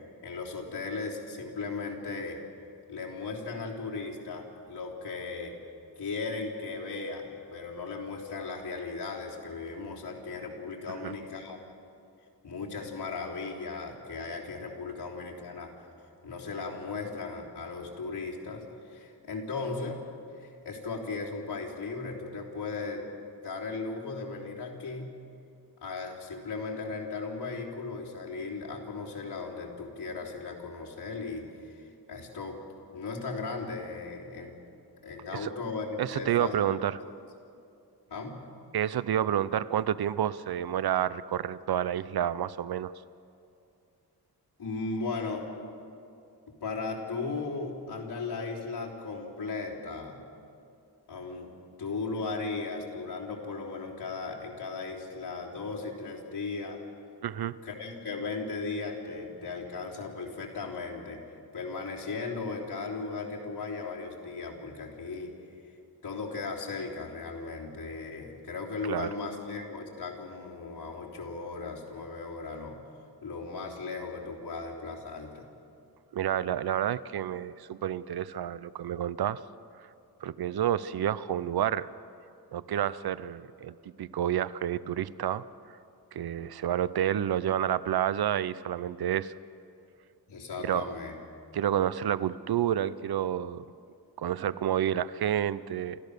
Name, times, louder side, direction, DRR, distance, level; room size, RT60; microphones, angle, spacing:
voice 1, 0.2-2.4 2.9-5.5 6.0-11.7 12.4-15.7 16.2-20.0 20.4-23.1 23.4-25.1 25.8-31.8 32.1-32.6 32.9-34.6 35.0-36.8 38.1-38.4 44.6-45.5 46.6-50.2 51.1-56.8 57.6-61.2 61.5-65.4 66.0-72.8 73.2-75.5 90.3-91.2, left 4 dB, 85° left, -3 dB, 3.5 m, -37 dB
voice 2, 36.0-37.0 38.7-42.9 57.2-57.5 68.9-69.1 76.1-79.4 80.2-81.9 82.5-85.4 86.1-89.3 90.6-90.9 91.5-93.6 94.2-96.0, right 10 dB, 70° right, 17 dB, 0.6 m, -29 dB
28.0 x 14.5 x 6.7 m, 2.5 s
wide cardioid pair, 180°, 39 cm